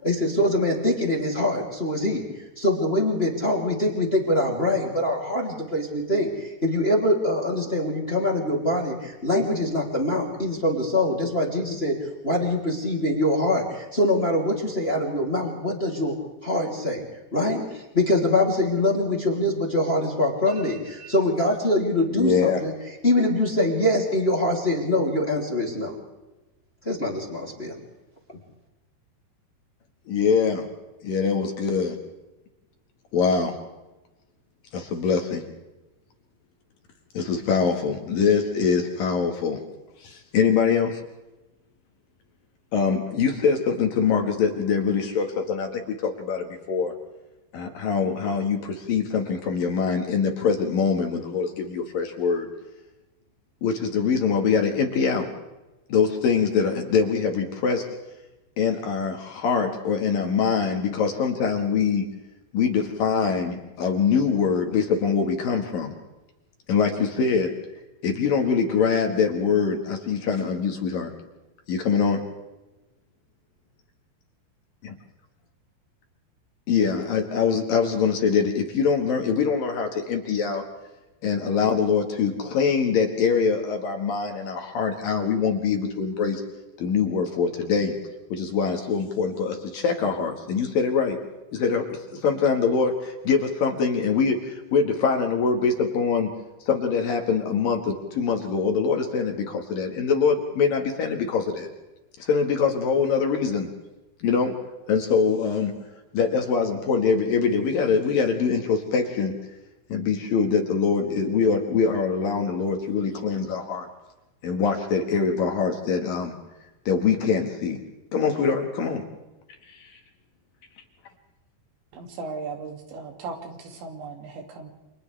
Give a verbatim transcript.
They said, so is a man thinking in his heart, so is he. So the way we've been taught, we think we think with our brain, but our heart is the place we think. If you ever uh, understand, when you come out of your body, language is not the mouth, it is from the soul. That's why Jesus said, why do you perceive in your heart? So no matter what you say out of your mouth, what does your heart say, right? Because the Bible says you love me with your lips, but your heart is far from me. So when God tells you to do yeah. something, even if you say yes and your heart says no, your answer is no. That's not a small spiel. Yeah, yeah, that was good. Wow, that's a blessing. This is powerful. This is powerful. Anybody else? Um, you said something to Marcus that, that really struck something. I think we talked about it before, uh, how, how you perceive something from your mind in the present moment when the Lord is giving you a fresh word, which is the reason why we got to empty out those things that, are, that we have repressed in our heart or in our mind, because sometimes we we define a new word based upon where we come from. And like you said, if you don't really grab that word, I see you trying to unmute, sweetheart. You coming on? Yeah. Yeah, I, I was I was going to say that if you don't learn, if we don't learn how to empty out and allow the Lord to clean that area of our mind and our heart out, we won't be able to embrace the new word for today, which is why it's so important for us to check our hearts. And you said it right. You said sometimes the Lord give us something and we, we're defining the word based upon something that happened a month or two months ago. Or the Lord is saying it because of that. And the Lord may not be saying it because of that. He's saying it because of a whole other reason, you know? And so um, that, that's why it's important every, every day. We gotta, we gotta do introspection and be sure that the Lord is, we are, we are allowing the Lord to really cleanse our heart and watch that area of our hearts that, um, that we can't see. Come on, sweetheart, come on. I'm sorry, I was uh, talking to someone that had come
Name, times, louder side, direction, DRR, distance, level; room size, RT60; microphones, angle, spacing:
voice 1, 0.0-2.2 2.6-12.0 12.2-16.1 16.4-17.0 17.3-22.7 23.0-25.9 26.8-27.7, left 1 dB, 15° left, -1 dB, 2.4 m, -24 dB
voice 2, 22.1-22.6 30.1-30.7 31.0-32.0 33.1-33.6 34.7-35.4 37.1-39.6 40.0-41.0 42.7-46.9 47.5-52.5 53.6-55.3 55.9-57.9 58.6-62.1 62.5-65.9 66.7-67.6 68.0-71.1 71.7-72.2 74.8-74.9 76.7-80.6 81.2-86.4 86.8-88.0 88.3-91.2 91.5-96.3 96.7-101.7 102.2-103.7 104.2-104.6 104.9-105.7 106.1-109.3 109.9-113.9 114.4-116.3 116.9-117.8 118.1-119.0 119.7-120.0, left 5 dB, 60° left, 3 dB, 3.0 m, -23 dB
voice 3, 121.9-124.7, right 4 dB, 80° right, 2 dB, 4.8 m, -37 dB
29.5 x 27.0 x 3.4 m, 1.1 s
omnidirectional pair, 5.1 m